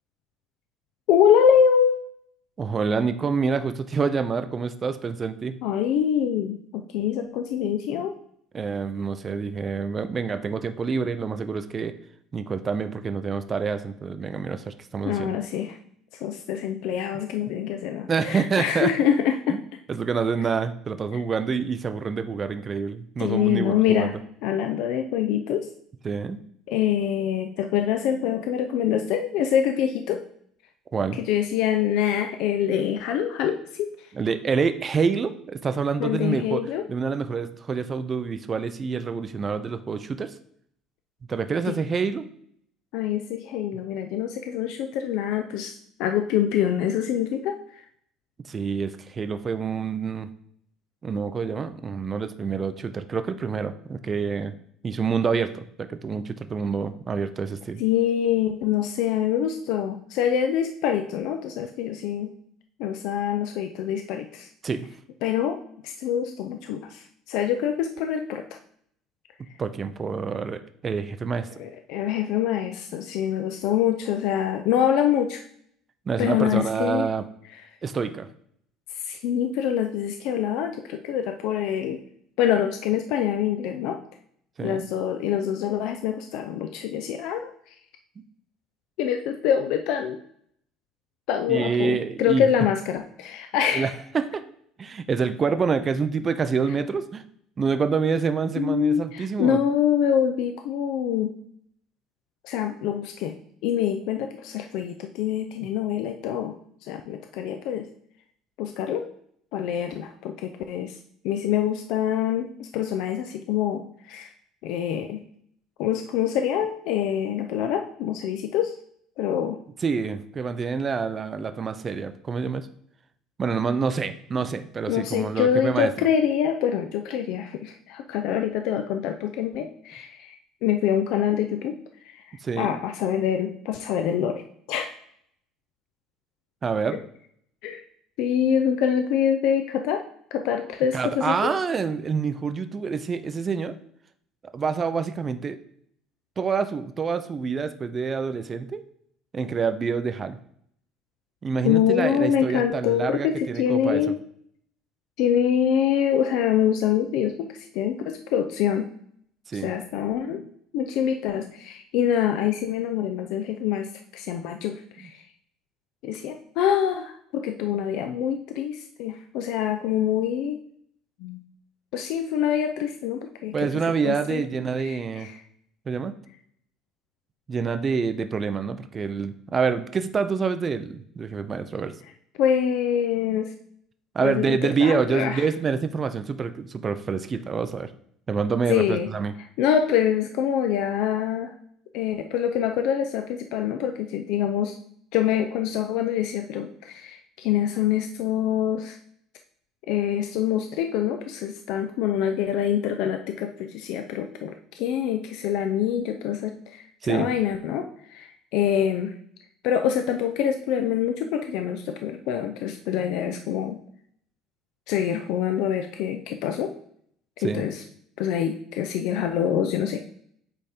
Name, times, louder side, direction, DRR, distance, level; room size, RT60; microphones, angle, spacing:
voice 1, 1.1-2.0 5.6-8.1 15.0-15.8 16.2-19.6 21.1-21.2 23.2-24.1 24.4-25.7 26.7-30.2 31.2-33.9 36.0-36.8 41.7-41.8 42.9-45.7 46.0-47.8 57.8-62.3 62.8-64.5 65.2-65.6 65.8-68.6 71.6-75.4 76.2-77.1 79.0-82.0 82.4-84.0 84.6-87.5 89.0-90.2 91.3-93.9 98.6-101.3 102.4-103.3 103.6-106.5 106.8-107.9 108.6-109.0 109.5-111.0 111.2-114.3 114.6-115.2 115.8-118.7 119.2-119.6 124.9-130.4 130.6-131.8 132.0-134.4 134.7-134.9 137.6-137.8 138.2-140.0 140.3-141.5 151.6-154.2 155.2-158.9 159.6-160.5 160.7-165.2 166.0-170.6 171.2-171.4 171.9-173.6 174.0-174.4 174.8-175.4 182.4-183.5 184.2-185.5 188.7-189.1 189.6-191.5 191.9-194.8 195.1-199.0 199.9-207.8 208.1-209.2 209.6-213.8 214.9-216.7 217.4-217.8 218.2-220.0, left 9 dB, 65° left, 6 dB, 0.5 m, -25 dB
voice 2, 2.6-5.5 8.5-11.9 12.3-15.4 18.1-18.9 19.5-19.6 19.9-24.2 26.0-26.4 30.9-31.2 34.1-36.6 36.9-40.3 41.3-42.3 48.5-50.3 51.0-54.5 54.8-57.8 64.6-64.9 69.6-71.5 76.1-77.2 77.8-78.3 84.6-84.9 91.5-92.5 93.7-94.4 94.8-97.2 97.6-99.6 119.8-122.7 123.4-125.9 132.4-132.8 136.6-137.0 140.9-143.7 144.5-145.6 146.4-148.8 149.3-150.4 151.4-154.0 159.5-159.7 165.0-165.1 173.5-175.3 175.9-176.1 177.5-182.0 184.1-187.9 188.3-189.3 207.0-207.3 217.4-217.6, right 5 dB, 20° right, 10 dB, 0.4 m, -27 dB
8.3 x 3.5 x 4.3 m, 0.66 s
cardioid pair, 165°, 0 cm